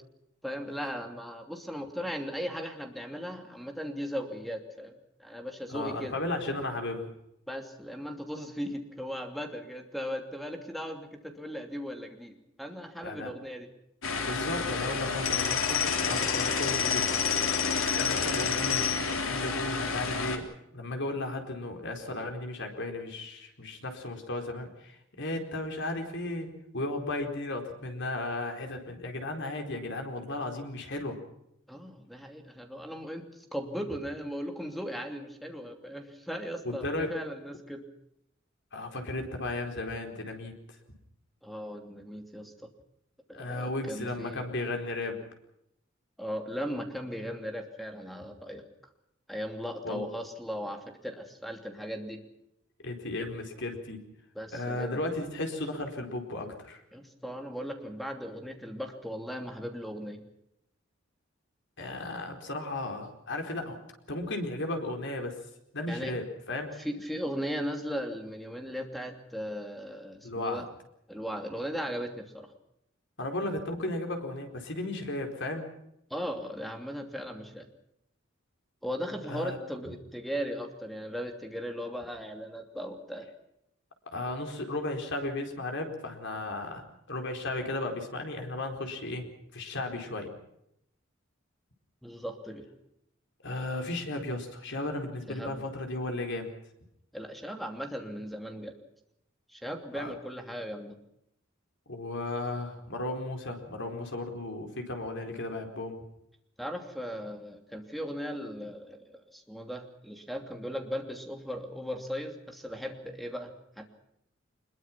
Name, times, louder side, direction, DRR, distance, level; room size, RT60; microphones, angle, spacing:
voice 1, 0.4-4.9 5.2-6.1 7.5-13.7 31.7-37.9 41.4-42.7 43.3-44.4 46.2-48.6 49.3-52.2 54.3-55.0 56.9-60.2 65.9-66.1 66.8-70.6 71.1-72.5 76.1-77.6 78.8-83.3 92.0-92.6 95.3-95.6 97.1-98.7 99.5-100.9 106.6-113.8, equal, ahead, 5 dB, 2.9 m, -37 dB
voice 2, 5.7-7.1 13.0-13.3 14.3-17.2 17.8-20.5 20.7-31.2 36.6-37.1 38.7-40.8 43.3-45.2 49.8-50.0 52.8-54.0 54.5-56.8 61.8-63.8 64.1-65.3 65.7-66.7 70.2-70.6 73.2-75.6 79.3-79.6 79.8-79.9 84.1-89.3 89.5-90.3 93.4-96.5 99.9-100.1 101.9-106.0, left 2 dB, 60° left, 4 dB, 4.5 m, -35 dB
sound 1, 14.0-20.4, left 5 dB, 85° left, 3.5 m, -29 dB
24.5 x 22.0 x 6.0 m, 0.78 s
head